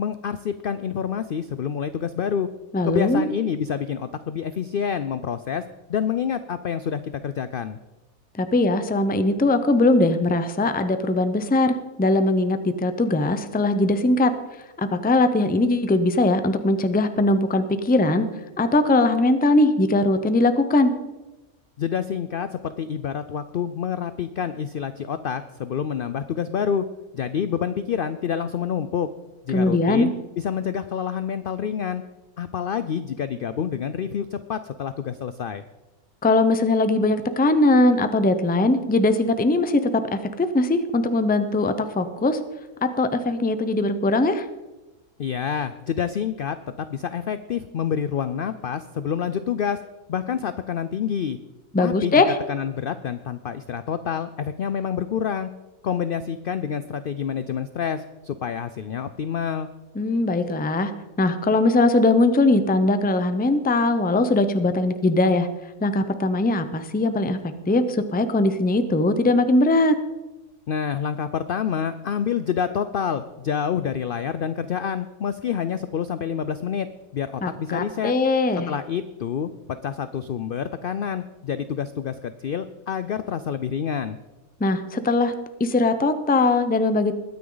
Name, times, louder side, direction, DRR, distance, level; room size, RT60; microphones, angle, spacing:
voice 1, 0.0-2.5 2.8-7.8 21.8-26.8 27.1-29.1 29.5-32.0 32.4-35.6 45.2-49.8 50.1-51.4 51.8-52.1 52.5-55.5 55.8-59.7 70.7-76.9 77.1-78.1 78.7-79.5 79.8-84.2, left 8 dB, 70° left, 12 dB, 0.5 m, -27 dB
voice 2, 2.7-3.3 8.4-14.3 14.8-18.3 18.6-20.9 29.5-30.1 36.2-42.4 42.8-44.5 51.7-52.4 60.0-60.9 61.2-65.5 65.8-70.0 77.4-78.7 84.6-85.3 85.6-87.2, left 2 dB, 10° left, 10 dB, 0.4 m, -20 dB
21.0 x 9.5 x 3.9 m, 1.1 s
omnidirectional pair, 1.5 m